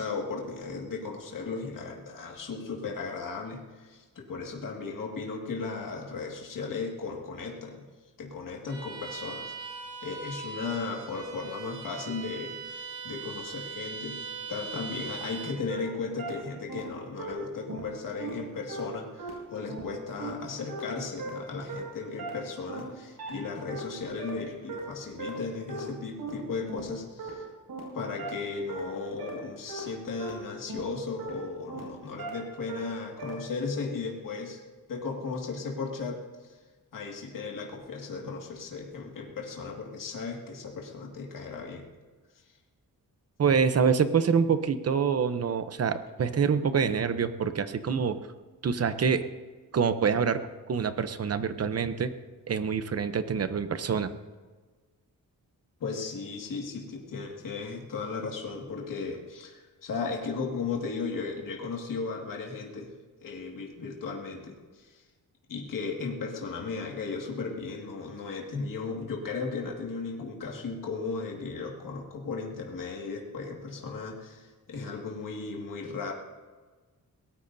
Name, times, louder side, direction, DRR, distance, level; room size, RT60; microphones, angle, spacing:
voice 1, 0.0-7.9 8.2-14.2 14.5-27.5 27.9-34.6 34.9-36.6 36.9-41.9 55.8-62.9 63.2-65.0 65.5-76.1, left 4 dB, 65° left, -1 dB, 2.0 m, -36 dB
Bowed string instrument, 8.7-15.7, right 5 dB, 60° right, 4.5 m, -40 dB
sound 1, 15.7-15.8 16.2-16.3 16.7-16.8 17.2-17.3 17.7-17.8 18.2-18.3 18.7-18.8 19.2-19.3 19.7-19.8 20.2-20.3 20.7-20.8 21.2-21.3 21.7-21.8 22.2-22.3 22.7-22.8 23.2-23.3 23.7-23.8 24.2-24.3 24.7-24.8 25.2-25.3 25.7-25.8 26.2-26.3 26.7-26.8 27.2-27.3 27.7-27.8 28.2-28.3 28.7-28.8 29.2-29.3 29.7-29.8 30.2-30.3 30.7-30.8 31.2-31.3 31.7-31.8 32.2-32.3 32.7-32.8 33.2-33.3, right 5 dB, 80° right, 6.1 m, -37 dB
voice 2, 43.4-48.2 48.6-49.3 49.7-50.4 50.7-52.1 52.5-54.1, right 6 dB, 45° right, 10 dB, 0.8 m, -26 dB
22.0 x 18.5 x 2.7 m, 1.4 s
wide cardioid pair, 165°, 35 cm